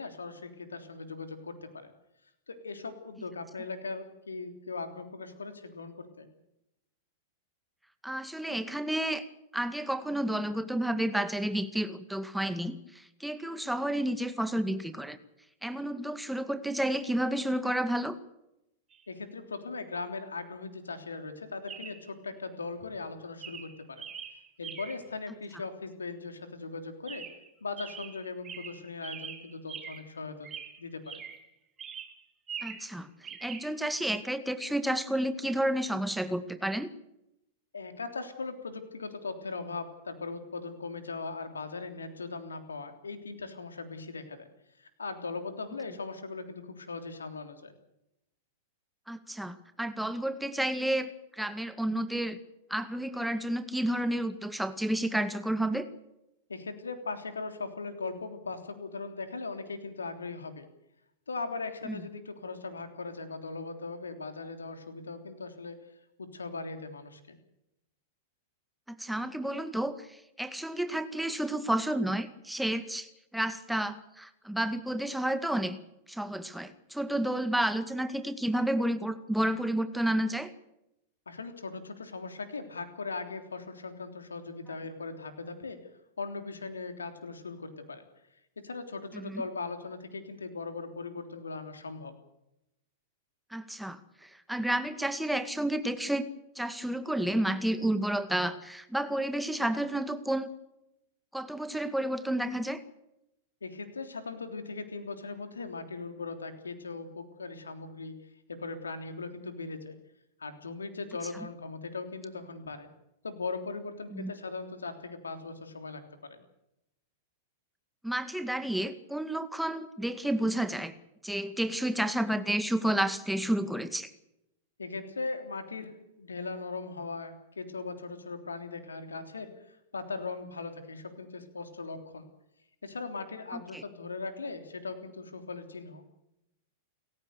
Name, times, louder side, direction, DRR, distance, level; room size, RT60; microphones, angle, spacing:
voice 1, 0.0-1.9 2.5-6.3 19.1-24.0 24.6-27.3 27.6-30.5 30.8-31.2 37.7-44.5 44.8-47.7 56.5-60.7 61.3-65.8 66.2-67.4 81.3-85.8 86.2-88.0 88.6-92.1 103.6-108.1 108.5-110.0 110.4-112.9 113.2-116.4 124.8-132.3 132.8-136.1, left 4 dB, 75° left, 7 dB, 3.3 m, -39 dB
voice 2, 8.0-9.3 9.5-15.2 15.6-18.2 32.6-33.1 33.4-36.9 49.1-52.4 52.7-55.9 61.9-62.0 68.9-75.8 76.1-80.5 89.1-89.4 93.5-96.3 96.6-100.5 101.3-102.8 114.1-114.3 118.0-120.9 121.2-124.1 133.5-133.8, right 1 dB, ahead, 10 dB, 2.0 m, -31 dB
Chirp tweet, 18.9-19.0 21.7-22.1 22.8-23.0 23.4-25.1 27.1-27.5 27.8-30.1 30.4-31.5 31.8-32.9 33.2-33.6, right 7 dB, 25° right, 3.7 m, -43 dB
29.0 x 15.0 x 6.9 m, 0.84 s
figure-of-eight pair, 95°, 0 cm